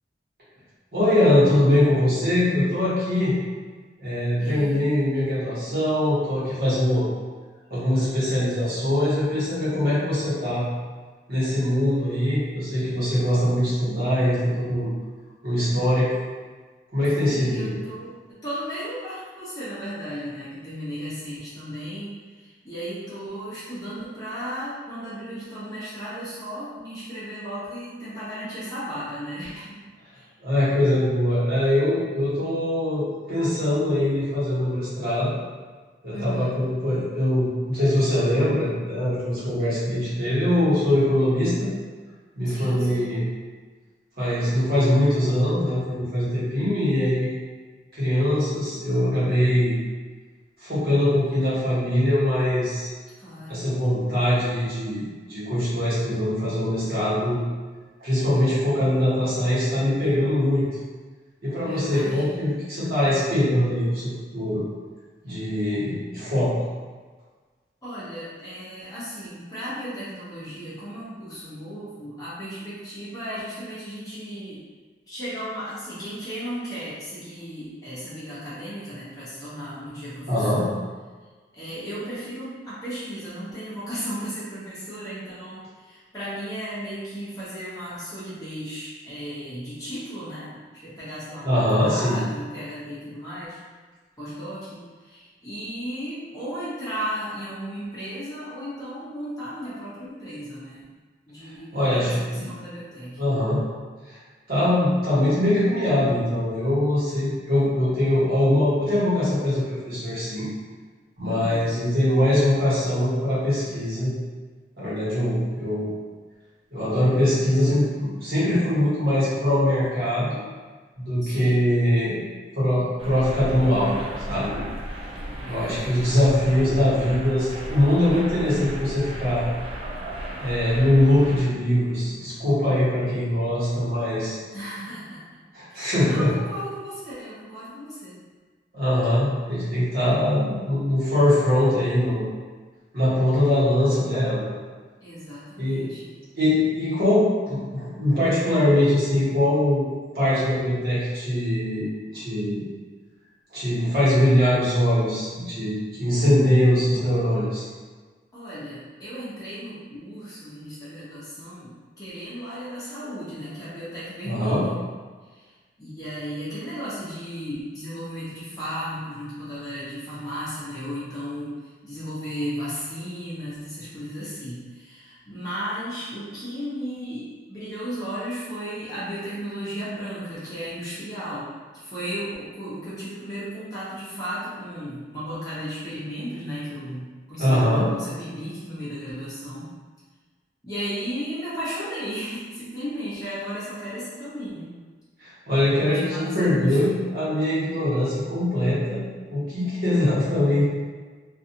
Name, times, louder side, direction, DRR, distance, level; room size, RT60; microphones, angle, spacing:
voice 1, 0.9-3.3 4.0-7.1 7.7-10.6 11.3-14.9 15.4-16.1 16.9-17.7 30.4-35.3 36.0-41.7 42.3-43.2 44.2-47.3 47.9-49.7 50.6-52.9 53.5-57.4 58.0-60.7 61.4-64.6 65.2-66.7 80.3-80.6 91.4-92.2 101.7-102.4 103.2-103.6 104.1-104.2 104.5-110.5 111.2-114.1 114.8-115.9 116.7-120.4 121.0-122.2 122.6-124.6 125.4-129.5 130.4-134.4 135.5-136.3 138.7-142.2 142.9-144.5 145.6-145.9 146.3-149.8 150.1-151.9 152.1-152.6 153.5-157.6 164.2-164.6 187.4-187.9 195.2-199.0 199.3-200.6, left 1 dB, 55° right, -10 dB, 1.2 m, -22 dB
voice 2, 4.3-4.9 17.3-29.8 30.1-30.3 36.1-36.6 42.4-43.1 53.2-53.7 61.6-62.6 67.8-74.6 75.1-80.8 81.5-93.6 94.2-100.8 101.3-103.2 111.2-111.7 121.2-121.7 125.4-126.1 134.5-135.4 135.7-138.2 145.0-146.1 158.3-164.7 165.3-165.4 165.8-171.6 171.8-181.5 181.7-189.7 190.6-194.7 195.7-197.0 199.9-200.1, equal, 20° left, -11 dB, 0.8 m, -35 dB
sound 1, 123.0-131.4, right 1 dB, 30° right, 0.3 m, -34 dB
2.4 x 2.4 x 2.7 m, 1.4 s
head